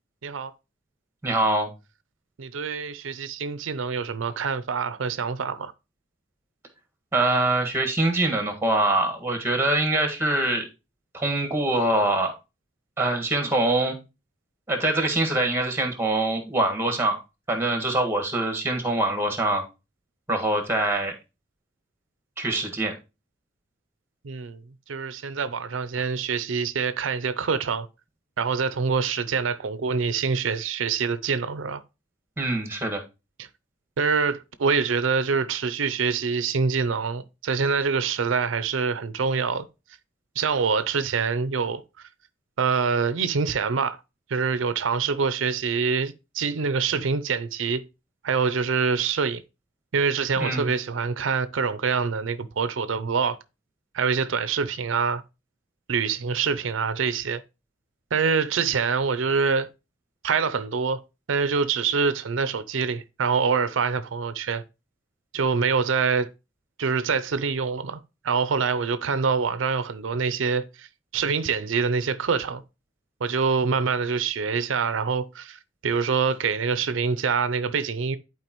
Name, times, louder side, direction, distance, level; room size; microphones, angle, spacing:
voice 1, 1.2-1.7 7.1-10.7 11.1-12.3 13.0-14.0 14.7-17.2 17.5-19.6 20.3-21.1 22.4-22.9 32.4-33.0 50.4-50.7, right 2 dB, 15° right, 1.6 m, -24 dB
voice 2, 2.4-5.7 24.2-24.6 24.9-27.9 28.4-31.8 33.4-33.5 34.0-39.7 40.4-41.8 42.6-44.0 44.3-47.8 48.2-49.4 49.9-53.4 53.9-55.2 55.9-57.4 58.1-59.7 60.2-61.0 61.3-64.6 65.3-66.3 66.8-68.0 68.2-70.9 71.1-72.6 73.2-78.2, right 5 dB, 90° right, 0.5 m, -25 dB
11.0 x 4.6 x 3.0 m
head